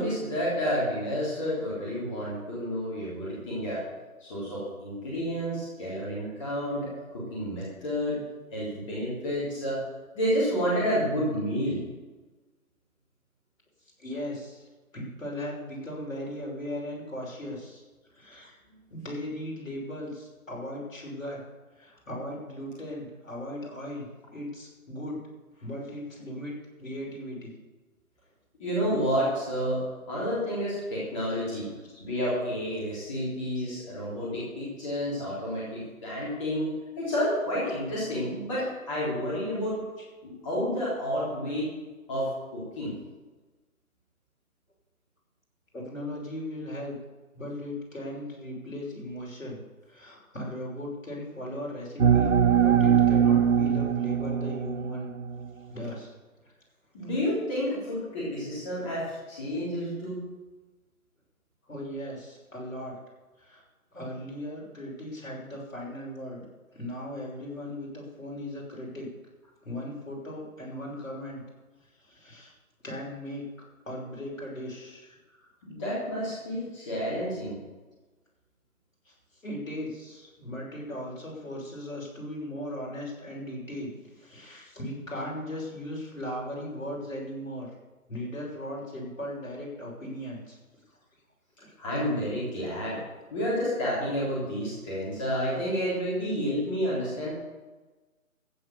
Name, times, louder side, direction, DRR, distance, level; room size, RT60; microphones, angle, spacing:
voice 1, 0.0-3.8 4.2-8.2 8.5-9.8 10.1-11.8 28.6-31.7 32.0-36.7 37.0-39.8 40.2-41.7 42.1-42.9 56.9-60.2 75.6-77.6 91.8-93.0 93.3-97.3, equal, 20° left, -8 dB, 3.6 m, -30 dB
voice 2, 14.0-17.8 18.1-18.5 18.9-21.4 21.7-25.2 25.6-26.5 26.8-27.5 31.3-31.4 31.9-32.0 33.5-33.7 39.3-39.4 40.0-40.1 45.7-47.0 47.3-49.6 49.9-55.1 55.7-56.1 61.7-63.0 63.4-63.6 63.9-66.5 66.7-69.1 69.6-71.4 71.9-72.5 72.8-73.5 73.8-75.5 76.9-77.0 79.1-87.7 88.1-90.6 91.6-91.7, left 1 dB, 60° left, -3 dB, 5.9 m, -38 dB
sound 1, 52.0-55.5, right 8 dB, 60° right, 0.7 m, -22 dB
15.0 x 7.9 x 7.0 m, 1.2 s
figure-of-eight pair, 150°, 43 cm